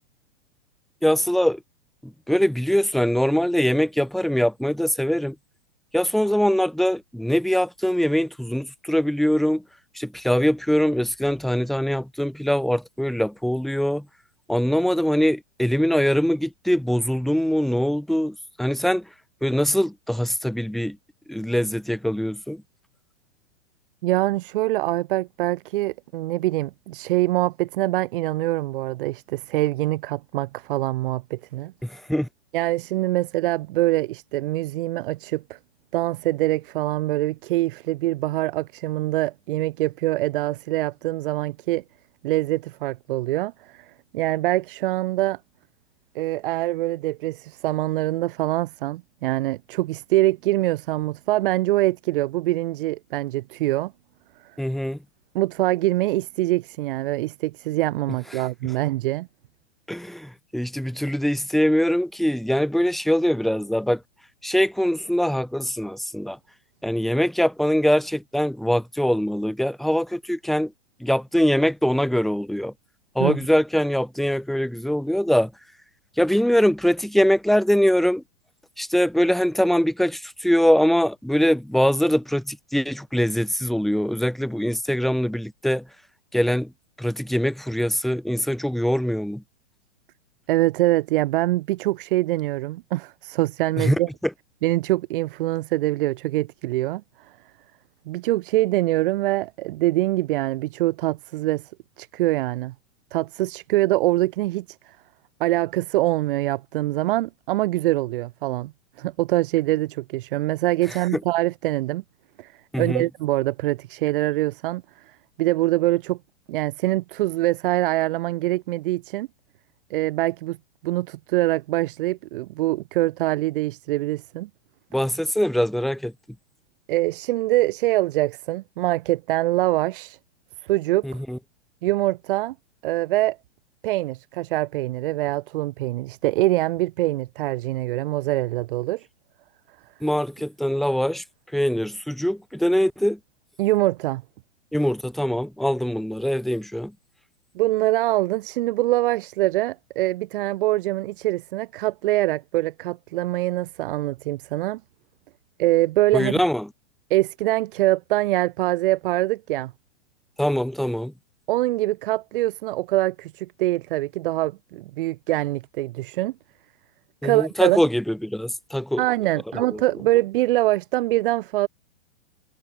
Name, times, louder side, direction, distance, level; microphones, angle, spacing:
voice 1, 1.0-1.6 2.0-5.3 5.9-9.6 9.9-14.0 14.5-19.0 19.4-21.0 21.3-22.6 31.8-32.3 54.6-55.0 59.9-64.0 64.4-66.4 66.8-70.7 71.0-72.7 73.1-75.5 76.2-78.2 78.8-85.8 86.3-86.7 87.0-89.4 93.8-94.0 112.7-113.0 124.9-126.1 131.0-131.4 140.0-141.2 141.5-143.2 144.7-146.9 156.1-156.7 160.4-161.1 167.2-169.0 169.5-169.8, equal, ahead, 4.7 m, -22 dB
voice 2, 24.0-31.7 32.5-35.6 35.9-41.8 42.2-45.4 46.1-53.9 55.3-59.3 73.2-73.4 90.5-94.1 94.6-97.0 98.1-101.7 102.0-102.7 103.1-105.0 105.4-108.7 109.0-112.0 112.4-112.5 112.8-114.8 115.4-116.2 116.5-119.3 119.9-120.6 120.8-124.5 126.9-130.2 130.6-131.1 131.8-132.5 132.8-133.4 133.8-139.1 143.6-144.2 147.5-154.8 155.6-156.3 157.1-159.7 161.5-166.3 167.2-167.8 169.0-171.7, right 17 dB, 45° right, 4.9 m, -24 dB
hypercardioid pair, 150°, 36 cm